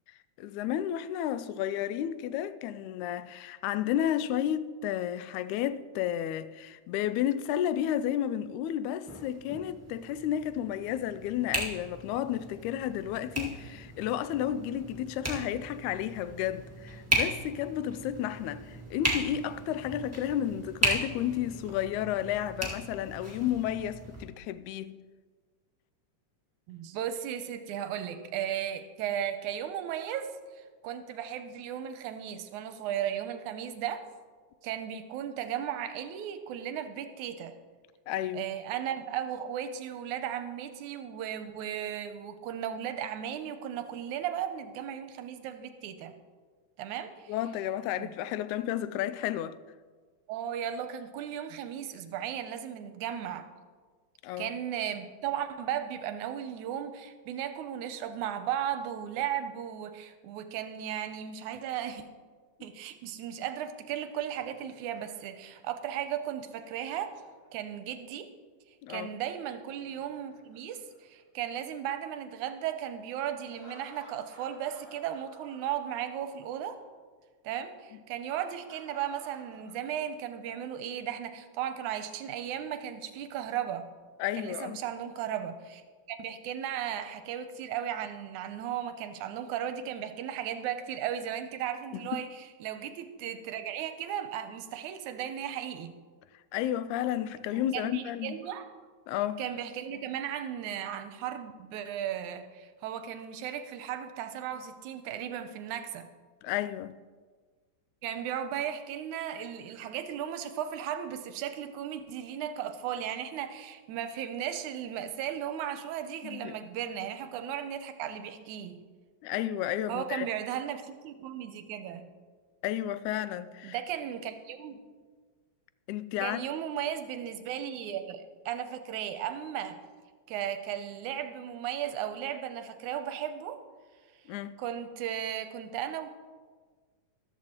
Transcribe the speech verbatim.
زمان واحنا صغيرين كده كان عندنا شوية آه، حاجات آه، ب- بنتسلى بيها زي ما بنقول، بس كانت تحس ان هي كانت مميزة لجيلنا قوي لما بنقعد نفتكرها دلوقتي. اللي هو اصلا لو الجيل الجديد شافها هيضحك عليها بجد، بس كانت بتبسطنا احنا. انتي ايه اكتر حاجة فاكراها من ذكرياتك وانتي صغيرة؟ لعبة مثلا او يوم مميز كنتي بتحبيه؟ بصي يا ستي هقولك آه ك... كيوم مميز. كنت بحب يوم الخميس وانا صغيرة. يوم الخميس ده كان بيكون تجمع عائلي كلنا في بيت تيتا. ايوه. آه انا بقى واخواتي وولاد عمتي و... و... وكنا ولاد اعمامي، وكنا كلنا بقى بنتجمع يوم الخميس ده في بيت تيتا. تمام. الله، انت يا جماعة عائلة بقى حلوة، بتعمل فيها ذكريات حلوة. اه يلا، كان كل يوم خميس اسبوعيا لازم نتجمع. اه. كان طبعا بقى بيبقى من اول اليوم بناكل ونشرب مع بعض ولعب و... وكان يعني مش عايزه مش مش قادره افتكر لك كل الحاجات اللي فيها، بس اكتر حاجه كنت فاكراها كان جدي. كان اه. دايما كل يوم خميس كان لازم بعد ما نتغدى كان بيقعد يلمنا احنا كاطفال بس كده، وندخل نقعد معاه جوه في الاوضه. تمام. كان يقعد يحكي لنا بقى مثلا زمان كانوا بيعملوا ايه. ده احنا طبعا كانوا عايشين ايام ما كانش فيه كهرباء، كان لسه ايوه. مش عندهم كهرباء. كان بيحكي لنا حكاوي كتير قوي عن عن هو ما كانش عندهم كهرباء. دي كان بيحكي لنا حاجات بقى كتير قوي زمان كده، عارفه انت اللي هو ايه، لو جيتي ت- تراجعيها كده مستحيل تصدقي ان هي حقيقي. ايوه فعلا، حكاويهم كان زمان بيحكي فعلا. لنا كان اه. بيحكي لنا كمان عن عن حرب. آه، هو كان مشارك في الحرب بتاع سبعة وستين تقريبا في النكسة. ايوه. كان بيقعد بقى يحكي لنا ال- الحاجات اللي هم شافوها في الحرب بس بشكل كوميدي لينا كأطفال. يعني احنا ما فهمناش المأساة اللي هم عاشوها دي غير لما كبرنا، يعني احنا كنا بنقعد نضحك على اللي بيحكيه. ايوه. ايوه. هو كان بيعيدها لنا بشكل كوميدي كده. ايوه فعلا. ده كان كان يوم انت كان عارفه. يوم مميز بالنسبة لي. انا فاكراه. اما ك... كاللعب مميز او لعب انا فاكراه وبحبه. امم. كنت كنت انا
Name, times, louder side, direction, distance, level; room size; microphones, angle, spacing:
voice 1, 0.4-25.0 38.1-38.4 47.3-49.6 54.2-54.5 68.8-69.1 84.2-84.8 91.9-92.2 96.5-98.4 99.1-99.4 106.4-107.0 116.2-116.6 119.2-120.3 122.6-123.8 125.9-126.4 134.3-134.5, left 11 dB, 80° left, 1.9 m, -32 dB
sound 1, 9.1-24.2, right 1 dB, 25° right, 0.3 m, -36 dB
voice 2, 26.7-34.0 34.6-37.5 38.3-46.1 46.8-47.3 48.0-48.1 50.3-53.5 54.4-62.0 62.6-67.1 67.5-68.3 68.9-76.8 77.4-83.9 84.4-95.9 97.5-98.6 99.4-106.1 108.0-118.8 119.9-122.1 123.6-124.8 126.2-129.8 130.3-133.6 134.6-136.1, right 10 dB, 80° right, 2.1 m, -36 dB
Laughter, 63.8-67.8 69.5-71.7 73.4-76.4 76.7-76.8 78.3-80.4, left 1 dB, 40° left, 3.4 m, -56 dB
14.0 x 12.5 x 3.0 m
omnidirectional pair, 3.5 m